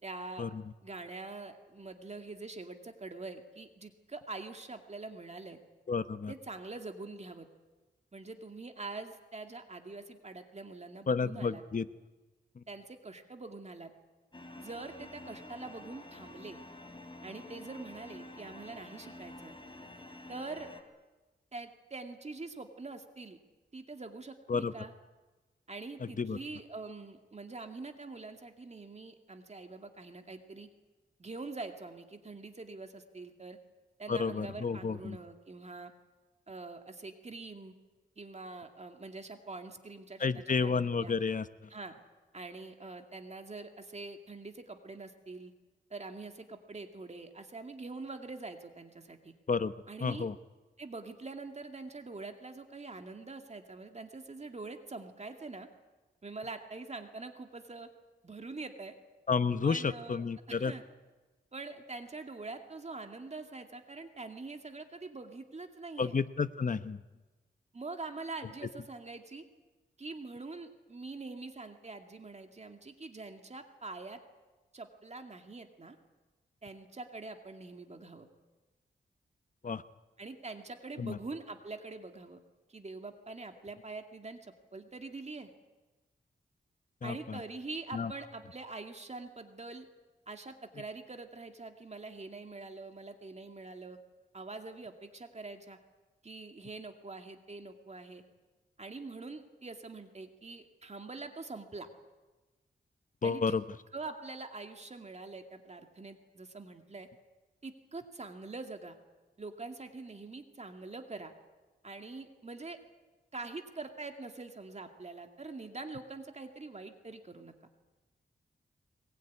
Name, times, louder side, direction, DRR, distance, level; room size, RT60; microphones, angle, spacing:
voice 1, 0.0-0.5 0.8-5.6 6.3-7.5 8.1-11.6 12.7-13.9 14.6-16.6 17.2-19.5 20.3-20.7 21.5-23.4 23.7-24.9 25.7-30.7 31.2-33.6 34.0-35.9 36.5-37.7 38.2-41.1 41.7-41.9 42.3-45.5 45.9-49.3 49.9-50.3 50.8-55.7 56.2-57.9 58.2-58.9 59.6-60.8 61.5-66.1 67.7-69.4 70.0-74.2 74.7-76.0 76.6-78.3 80.2-82.4 82.7-85.5 87.0-89.9 90.3-94.0 94.3-95.8 96.2-98.2 98.8-101.9 103.2-103.6 103.9-107.1 107.6-108.9 109.4-111.3 111.8-112.8 113.3-117.5, right 3 dB, 40° right, 5 dB, 2.4 m, -44 dB
voice 2, 5.9-6.3 11.1-11.9 12.6-12.7 24.5-24.7 26.0-26.4 34.1-35.2 40.2-41.5 49.5-49.7 50.0-50.3 59.3-60.7 66.0-67.0 79.6-79.8 81.0-81.2 87.0-87.4 87.9-88.1 103.2-103.6, left 5 dB, 45° left, 13 dB, 1.0 m, -31 dB
sound 1, 14.3-20.8, left 1 dB, 25° left, 3.2 m, -49 dB
21.5 x 21.0 x 9.6 m, 1.2 s
wide cardioid pair, 95°, 18 cm